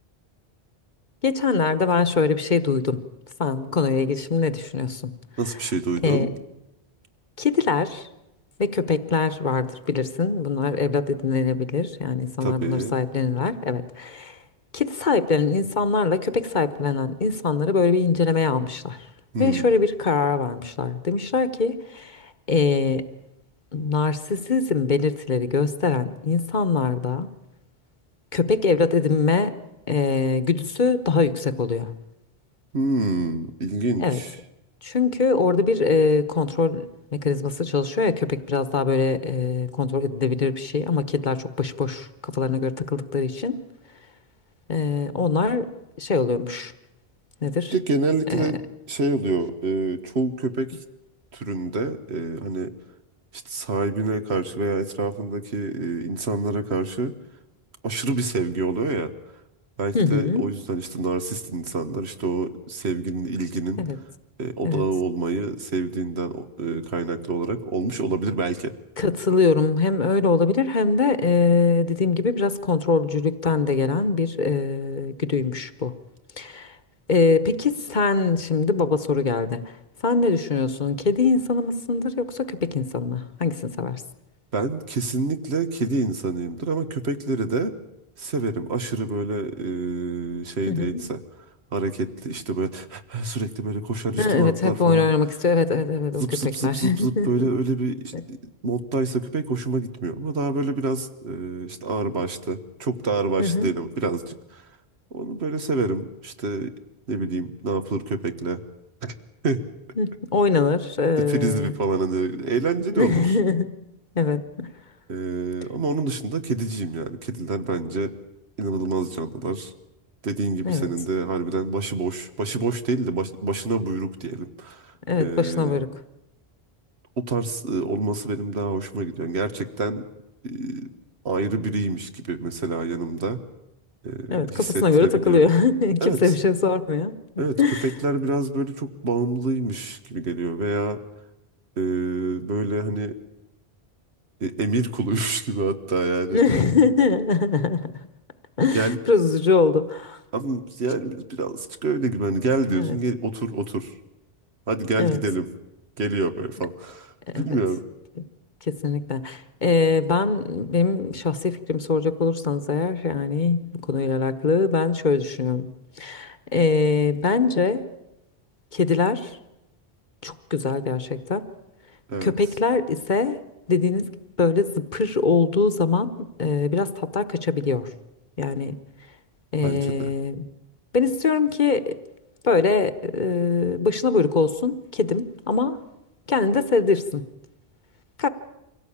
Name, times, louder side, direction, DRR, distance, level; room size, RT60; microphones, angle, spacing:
voice 1, 1.2-3.0 3.4-5.1 6.0-6.3 7.4-8.1 8.6-14.4 14.7-19.0 19.4-22.2 22.5-23.0 23.7-27.3 28.3-29.5 29.9-31.9 34.0-34.2 34.8-43.6 44.7-45.7 46.0-46.7 47.4-47.7 48.3-48.5 59.9-60.5 63.8-64.0 64.6-64.8 69.0-75.9 76.4-76.7 77.1-79.7 80.0-84.0 90.7-91.0 94.2-97.5 103.4-103.7 110.0-111.7 112.9-113.7 114.1-114.7 120.6-120.9 125.1-125.9 134.3-137.1 137.6-137.9 146.3-147.9 148.6-150.2 152.7-153.0 155.0-155.2 157.3-157.6 158.7-165.7 166.0-167.8 168.7-169.3 170.2-171.5 172.2-173.4 173.7-174.1 174.4-177.9 178.4-178.8 179.5-180.4 180.9-181.9 182.4-185.8 186.3-187.2 188.2-188.3, left 4 dB, 50° left, 12 dB, 1.1 m, -22 dB
voice 2, 5.4-6.3 12.4-13.0 19.3-19.7 32.7-34.4 47.7-48.6 48.9-50.8 51.3-52.7 53.4-57.1 57.8-59.1 59.8-63.8 64.4-68.7 84.5-87.7 88.2-91.2 91.7-95.1 96.2-98.4 98.6-104.7 105.1-106.7 107.1-108.6 109.0-109.1 109.4-109.6 111.2-113.2 115.1-118.1 118.6-119.7 120.2-124.9 125.2-125.8 127.2-130.1 130.4-130.9 131.2-133.4 134.0-135.4 136.0-136.3 137.4-141.0 141.8-143.1 144.4-146.4 148.7-149.0 150.3-153.9 154.7-155.5 156.0-157.8 172.1-172.3 179.6-180.1, right 3 dB, 80° right, 9 dB, 1.6 m, -27 dB
24.5 x 17.0 x 8.6 m, 0.93 s
omnidirectional pair, 1.1 m